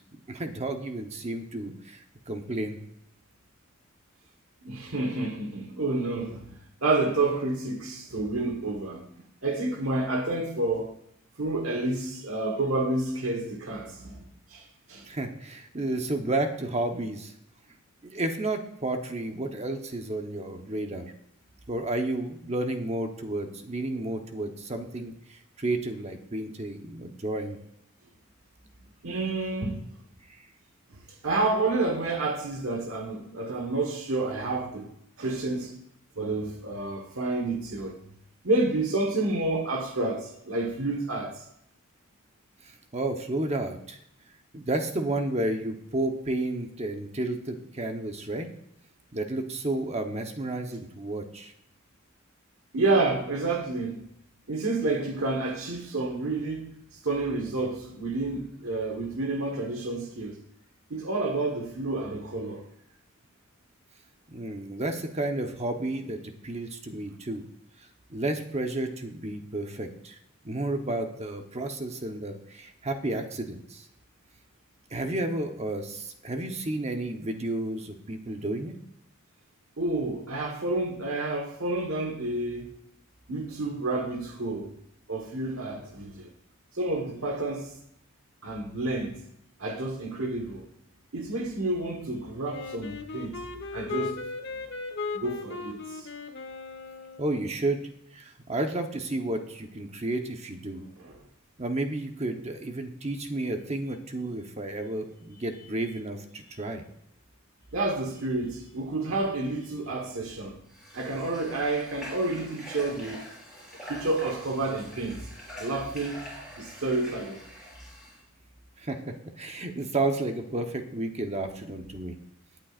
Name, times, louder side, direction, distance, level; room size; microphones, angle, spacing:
voice 1, 0.3-2.0 2.3-2.8 15.1-17.3 18.0-21.1 21.7-27.6 30.4-30.5 42.6-44.0 44.5-48.5 49.1-51.5 64.3-67.4 68.1-70.2 70.4-73.9 74.9-78.7 97.2-97.8 98.1-100.8 101.6-106.8 118.8-119.0 119.4-122.1, right 2 dB, 30° right, 1.0 m, -31 dB
voice 2, 4.6-9.0 9.4-10.9 11.4-14.2 14.5-15.1 29.0-29.8 31.2-34.9 35.2-35.8 36.2-38.0 38.4-41.4 52.7-54.1 54.5-56.8 57.0-60.4 60.9-62.6 79.8-82.7 83.3-84.7 85.1-86.3 86.7-87.7 88.4-89.2 89.6-90.6 91.1-93.4 93.7-94.2 95.1-96.1 101.0-101.1 107.7-110.6 110.9-113.3 113.9-115.3 115.6-116.2 116.6-117.4, right 2 dB, 80° right, 1.4 m, -29 dB
Wind instrument woodwind instrument, 92.5-97.6, left 4 dB, 55° left, 1.2 m, -37 dB
Water / Water tap faucet, 110.7-118.2, equal, 5° right, 4.1 m, -44 dB
17.0 x 8.9 x 2.5 m
head